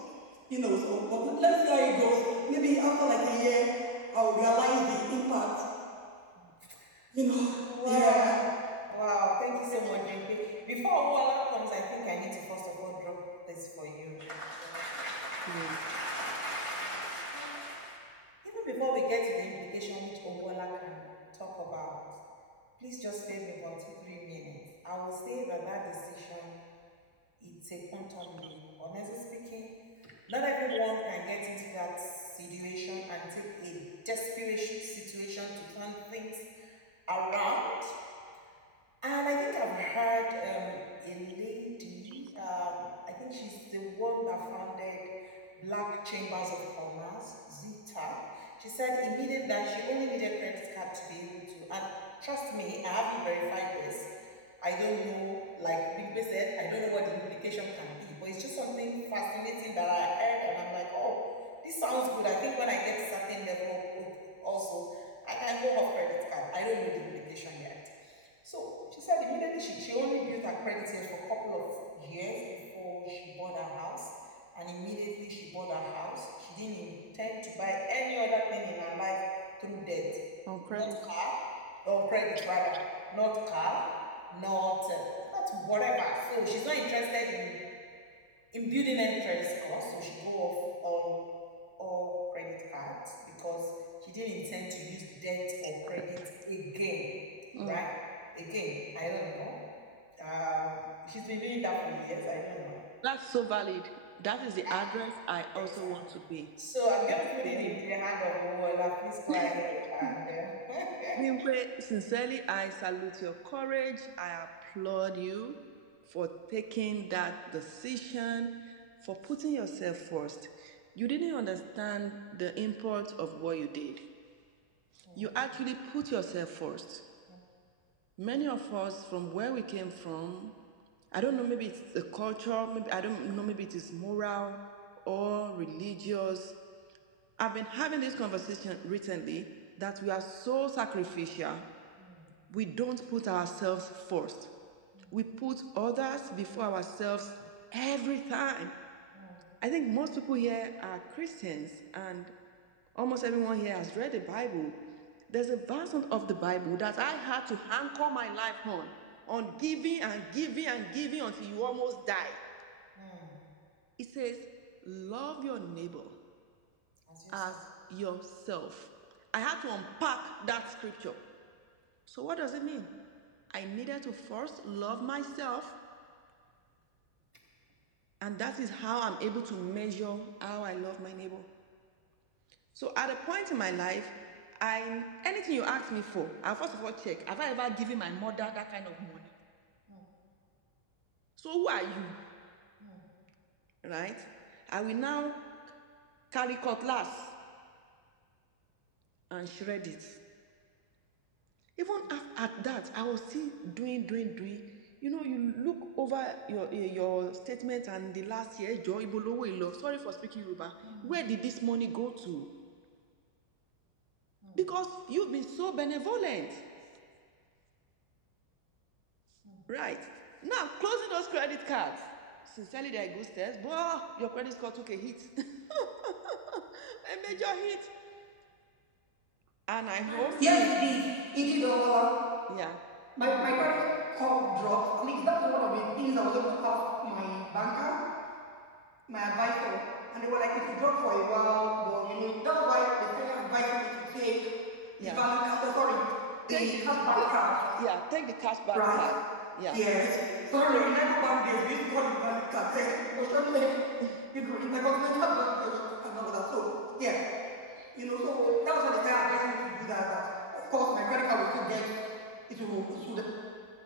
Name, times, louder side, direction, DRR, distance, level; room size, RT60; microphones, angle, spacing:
voice 1, 0.5-3.7 4.1-5.5 7.1-7.6 7.9-8.4 17.3-17.6 230.1-231.1 231.3-232.1 233.2-238.0 239.1-239.8 240.1-244.5 245.0-246.2 246.5-247.5 248.7-249.0 249.7-253.8 254.3-256.7 257.0-257.2 257.9-262.0 262.5-263.2, right 1 dB, 70° right, -8 dB, 4.4 m, -29 dB
voice 2, 7.7-8.5 8.9-13.2 13.5-18.0 18.4-21.0 21.4-22.0 22.8-23.8 24.0-24.6 24.8-26.5 27.4-29.7 30.0-31.9 32.3-36.7 37.1-37.9 39.0-45.0 45.3-51.9 52.2-54.0 54.6-61.2 61.6-64.1 64.4-67.7 68.4-71.6 72.0-74.0 74.5-79.2 79.6-80.0 80.7-81.4 81.8-82.8 83.1-83.9 84.3-87.5 88.5-91.2 91.8-93.0 93.2-93.7 94.0-96.2 96.5-97.1 97.6-97.9 98.3-99.6 100.2-102.8 104.6-104.8 105.8-105.9 106.6-111.2 125.1-125.3 127.3-127.4 142.0-142.2 144.9-145.2 149.1-149.4 163.0-163.3 167.1-167.4 189.9-190.0 192.8-193.0 210.8-211.1 214.4-214.6 219.4-219.6 233.2-233.5 252.7-252.9 253.2-253.3, equal, 15° right, -5 dB, 1.8 m, -34 dB
voice 3, 15.5-15.8 42.1-42.2 80.5-81.0 96.0-96.1 97.5-97.8 103.0-103.9 104.2-106.5 107.4-107.8 109.3-109.6 110.0-110.2 111.2-115.6 116.1-118.8 119.0-124.0 125.2-127.0 128.2-130.5 131.1-134.6 135.1-136.5 137.4-139.5 139.8-141.6 142.5-144.4 145.1-148.7 149.6-152.3 152.9-154.8 155.3-158.9 159.3-162.4 164.0-164.4 164.9-166.1 167.3-167.6 167.9-168.9 169.3-171.2 172.1-172.9 173.5-175.7 178.2-181.4 182.8-184.1 184.6-189.3 191.4-192.1 193.8-194.2 194.5-195.4 196.3-197.3 199.3-200.2 201.8-204.6 205.0-210.7 211.0-212.5 214.6-216.6 219.7-220.0 220.4-222.0 222.4-227.9 229.7-230.7 232.5-232.8 245.0-245.2 246.5-247.3 247.8-249.1 249.5-249.8 250.7-250.9 254.0-254.5 257.8-257.9, right 10 dB, 85° right, 9 dB, 1.5 m, -35 dB
17.0 x 14.0 x 2.7 m, 2.2 s
omnidirectional pair, 2.2 m